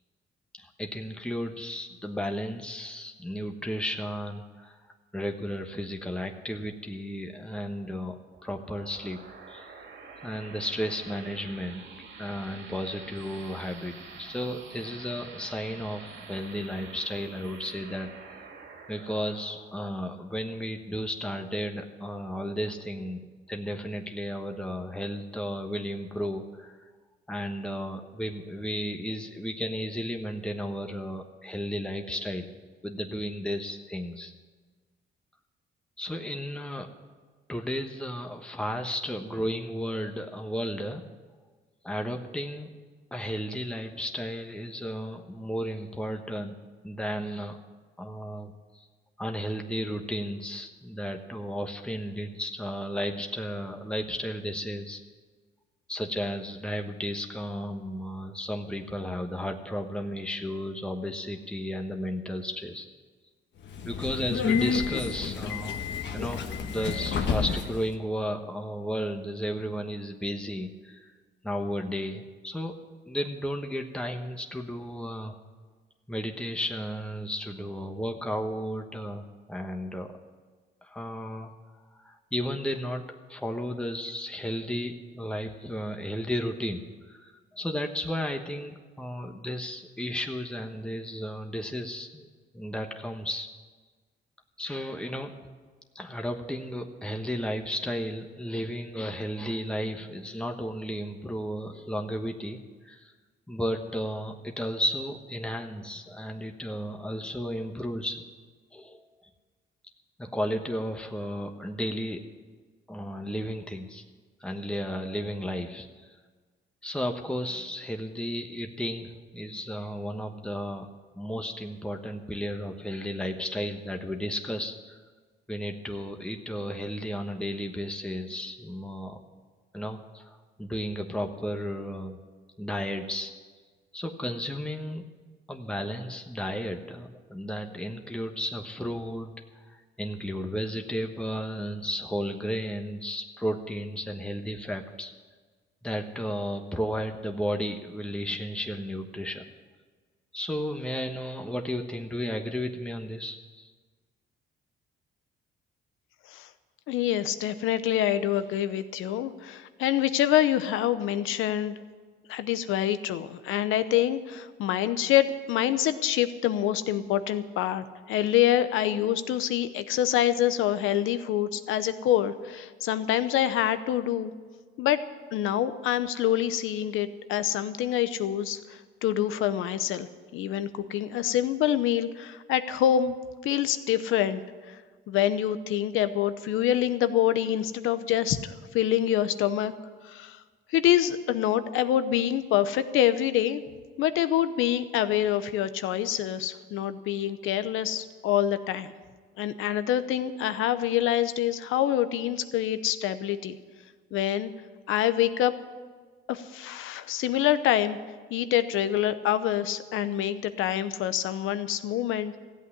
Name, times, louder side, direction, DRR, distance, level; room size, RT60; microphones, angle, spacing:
voice 1, 0.6-4.8 5.1-9.7 10.2-18.3 18.9-26.8 27.3-32.5 32.8-34.3 36.0-36.9 37.5-41.0 41.8-42.7 43.1-46.6 46.8-47.6 48.0-48.9 49.2-55.0 55.9-62.9 63.8-65.8 66.1-66.4 66.7-71.1 71.4-72.8 73.1-75.3 76.1-80.1 80.8-81.5 82.0-83.0 83.3-92.3 92.5-93.5 94.6-95.3 95.9-102.6 102.8-103.1 103.5-108.2 108.7-109.3 110.2-112.2 112.9-114.0 114.4-116.2 116.8-120.9 121.1-125.0 125.5-129.2 129.7-132.2 132.6-133.3 133.9-135.0 135.5-145.1 145.8-149.4 150.3-153.7, equal, 5° left, 4 dB, 1.1 m, -34 dB
sound 1, 8.3-21.4, right 4 dB, 70° right, 2.6 m, -47 dB
Subway metro underground, 63.6-67.9, left 6 dB, 65° left, 1.3 m, -30 dB
voice 2, 156.9-161.8 162.3-174.3 174.8-175.0 175.3-180.1 180.3-183.2 183.4-184.4 184.7-184.8 185.1-189.7 190.0-190.4 190.7-193.6 194.0-198.9 199.4-203.6 204.1-204.5 204.9-205.5 206.3-208.0 208.3-212.5, left 11 dB, 90° left, 12 dB, 0.8 m, -26 dB
15.0 x 8.2 x 9.9 m, 1.4 s
cardioid pair, 90°, 20 cm